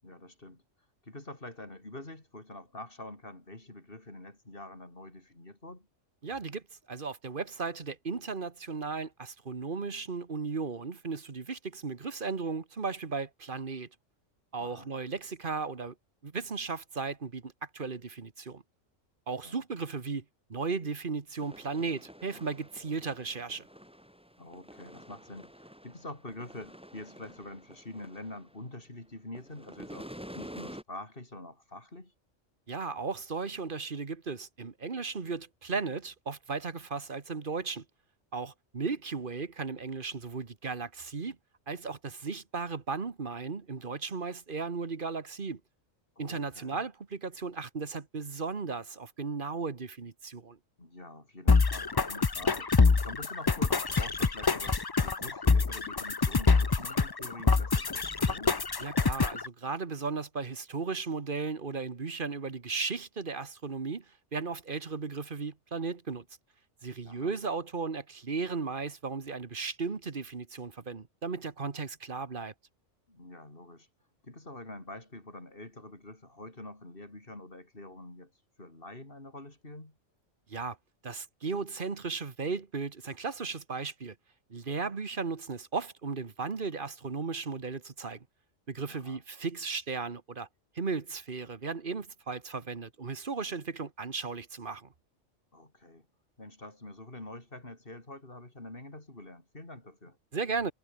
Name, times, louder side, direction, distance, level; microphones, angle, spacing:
voice 1, 0.0-0.6 1.0-5.9 14.6-14.9 19.4-19.6 24.4-30.1 30.3-32.1 46.2-46.8 50.8-58.6 67.0-67.3 73.1-73.9 74.2-78.3 78.6-80.0 88.9-89.2 95.5-96.1 96.4-100.2, left 2 dB, 45° left, 4.7 m, -46 dB
voice 2, 6.2-6.6 6.9-13.9 14.5-15.9 16.2-18.6 19.3-20.2 20.5-23.7 32.7-37.8 38.3-41.4 41.7-45.6 46.2-50.6 58.8-64.1 64.3-66.2 66.8-72.5 80.5-80.8 81.0-84.1 84.5-88.2 88.7-90.5 90.7-94.9 100.3-100.7, right 4 dB, 45° right, 1.6 m, -36 dB
sound 1, 21.4-28.9 29.2-30.8, equal, 5° right, 6.0 m, -49 dB
sound 2, 51.5-59.5, left 4 dB, 25° left, 0.5 m, -26 dB
omnidirectional pair, 1.3 m